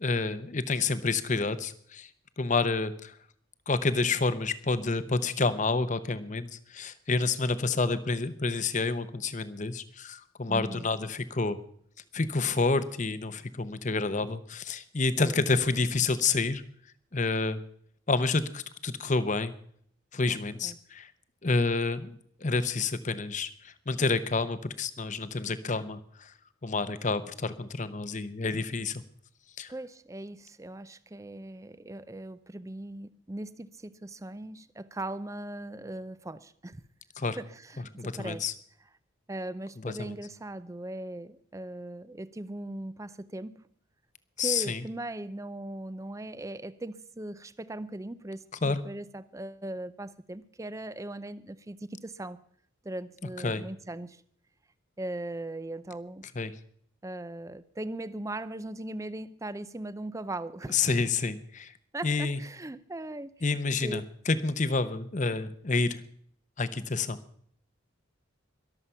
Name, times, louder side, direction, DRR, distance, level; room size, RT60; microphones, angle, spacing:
voice 1, 0.0-2.1 2.4-3.2 3.7-11.6 12.1-16.6 17.1-17.6 18.1-19.5 20.1-21.1 21.4-26.3 26.6-29.0 29.6-29.7 37.2-37.4 38.0-38.5 39.8-40.2 44.4-44.8 48.6-48.8 53.4-53.6 56.3-56.5 60.7-61.7 62.0-62.4 63.4-66.0 66.6-67.2, left 3 dB, 35° left, 13 dB, 0.8 m, -29 dB
voice 2, 10.5-10.9 15.2-15.3 20.3-20.8 29.7-36.8 37.4-38.4 39.3-43.7 44.4-52.4 52.8-54.2 55.0-56.3 57.0-60.8 61.9-64.0, right 1 dB, 15° right, 15 dB, 0.5 m, -39 dB
22.5 x 7.5 x 5.6 m, 0.63 s
head